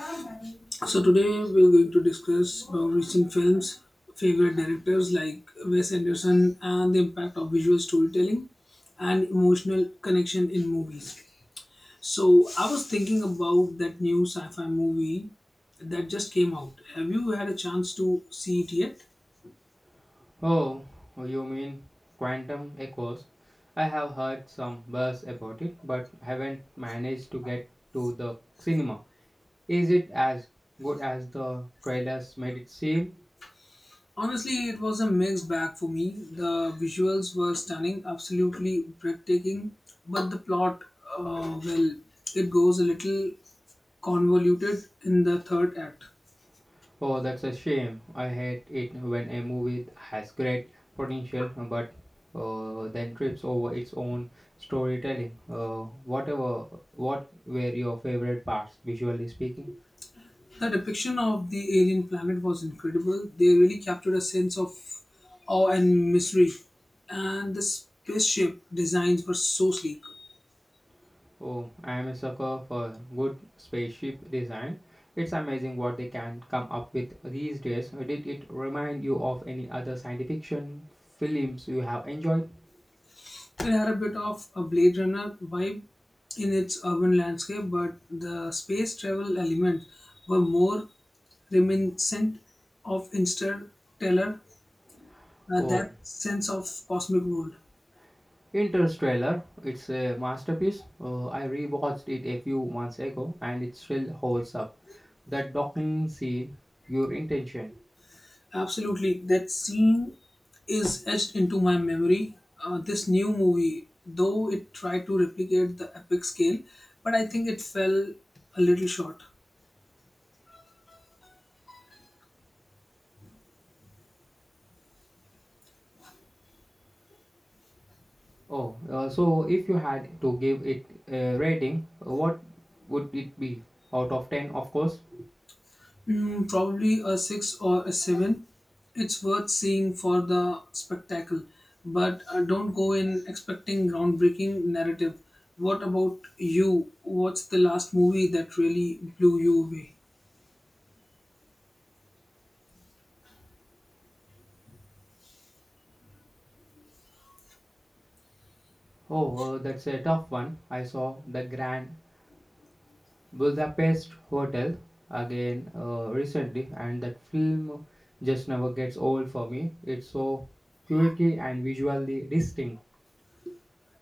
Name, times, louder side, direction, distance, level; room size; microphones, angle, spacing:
voice 1, 0.0-3.8 4.2-8.5 9.0-11.1 12.0-15.3 15.8-18.9 34.2-39.7 40.1-40.8 41.0-42.0 42.3-43.3 44.0-45.9 60.5-64.7 65.5-66.6 67.1-67.8 68.1-70.3 83.2-85.8 86.3-90.9 91.5-92.4 92.8-93.7 94.0-94.4 94.9-95.1 95.5-95.9 96.2-97.6 108.5-110.1 110.7-112.3 112.6-116.6 117.0-118.1 118.5-119.1 121.7-121.8 136.1-138.4 138.9-141.4 141.8-145.1 145.6-149.9, left 1 dB, 80° left, 0.6 m, -26 dB
voice 2, 20.4-20.9 21.2-21.8 22.2-23.2 23.8-27.6 27.9-29.0 29.7-30.4 30.8-33.1 47.0-50.6 51.0-51.9 52.3-54.3 54.7-56.6 56.9-57.2 57.5-59.8 71.4-74.8 75.2-80.8 81.2-82.5 95.1-95.3 95.6-95.9 98.5-105.0 105.3-106.5 106.9-107.8 128.5-130.8 131.1-132.4 132.9-133.6 133.9-135.2 159.1-161.9 163.3-164.8 165.1-167.8 168.2-170.4 170.9-172.8, equal, 5° right, 0.7 m, -30 dB
2.5 x 2.1 x 3.0 m
wide cardioid pair, 55°, 0 cm